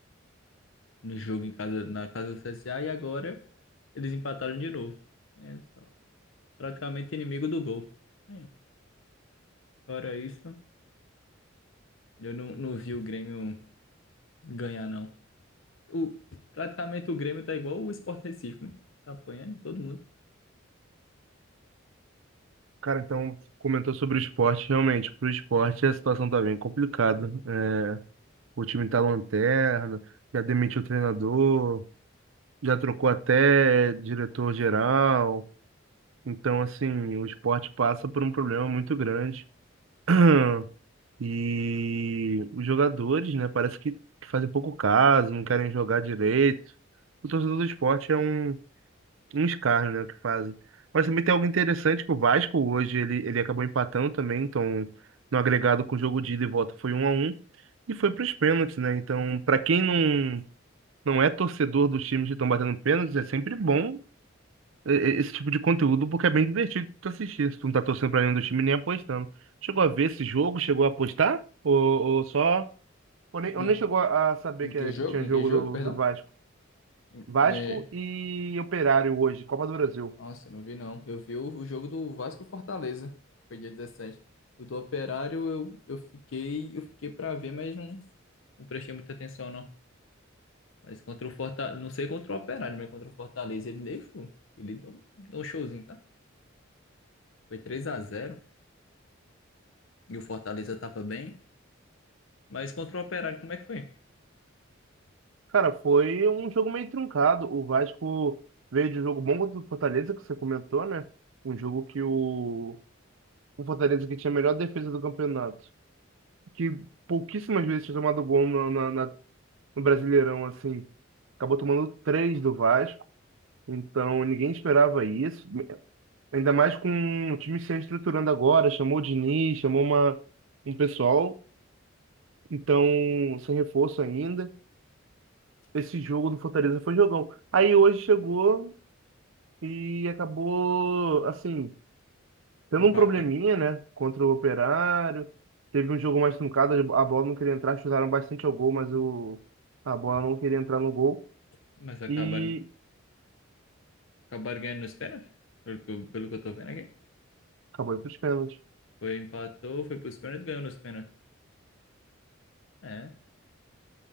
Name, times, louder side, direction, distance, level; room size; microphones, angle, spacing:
voice 1, 1.0-3.5 3.9-5.0 5.4-5.8 6.6-7.9 8.3-8.5 9.9-10.6 12.2-13.6 14.4-15.1 15.9-18.8 19.1-20.0 73.6-73.8 74.6-76.0 77.1-77.8 80.2-83.2 83.5-84.2 84.6-88.0 88.6-89.7 90.8-94.3 94.6-96.0 97.5-98.4 100.1-101.4 102.5-103.9 142.8-143.2 151.8-152.6 154.3-155.3 155.7-156.9 159.0-161.1 162.8-163.2, left 3 dB, 70° left, 0.7 m, -36 dB
voice 2, 22.8-23.4 23.6-28.0 28.6-30.0 30.3-31.8 32.6-35.4 36.3-39.4 40.1-40.7 41.2-44.0 44.2-46.6 47.2-48.6 49.3-50.5 50.9-54.9 55.3-57.4 57.9-60.4 61.1-64.0 64.9-69.3 69.6-72.7 73.3-76.2 77.3-80.1 105.5-108.4 108.7-111.0 111.4-112.8 113.6-115.5 116.6-119.1 119.8-120.8 121.4-122.9 123.7-125.8 126.3-130.2 130.7-131.3 132.5-134.5 135.7-138.7 139.6-141.7 142.7-145.3 145.7-149.4 149.9-151.2 152.1-152.6 157.8-158.6, right 5 dB, 75° right, 0.5 m, -25 dB
7.0 x 5.6 x 4.8 m
head